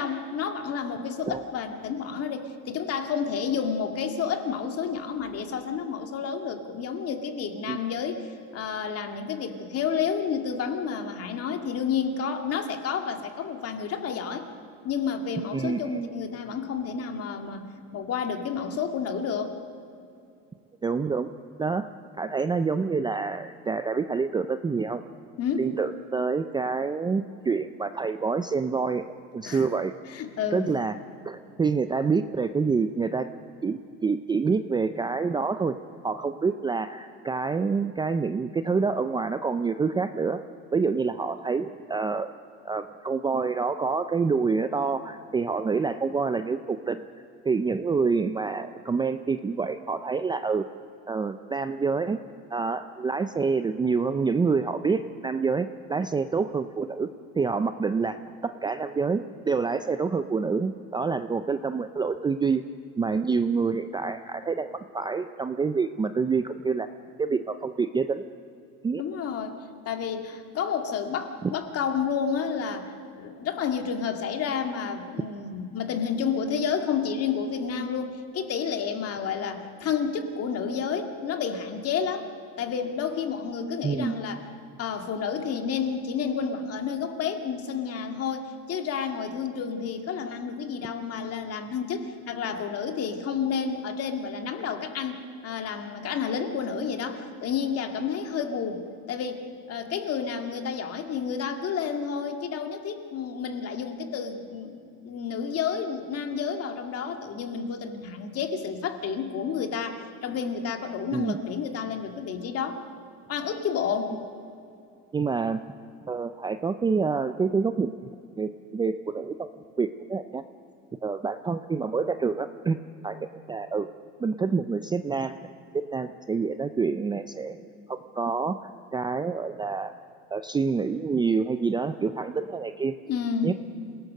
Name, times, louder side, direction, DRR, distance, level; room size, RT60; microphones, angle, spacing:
voice 1, 0.0-8.2 8.5-14.5 14.8-17.7 17.9-19.6 25.4-25.7 29.4-29.7 30.1-30.7 69.0-69.6 69.9-82.3 82.6-84.4 84.8-98.8 99.1-112.8 113.3-114.1 133.1-133.5, left 6 dB, 45° left, 5 dB, 2.1 m, -30 dB
voice 2, 15.5-16.1 20.8-21.3 21.6-21.9 22.2-25.0 25.6-29.1 29.3-29.9 30.5-31.0 31.2-33.3 33.6-35.8 36.0-40.4 40.7-42.3 42.6-47.0 47.4-50.7 51.1-52.2 52.5-57.1 57.4-62.6 63.0-66.9 67.2-68.3 68.8-69.0 71.4-71.5 83.8-84.2 111.1-111.4 115.1-115.6 116.1-118.1 118.4-119.5 119.8-120.4 121.0-122.8 123.0-123.9 124.2-125.4 125.7-127.6 127.9-129.9 130.3-133.0 133.4-133.5, right 4 dB, 15° right, 10 dB, 0.4 m, -27 dB
27.0 x 18.0 x 6.5 m, 2.5 s
cardioid pair, 130°, 34 cm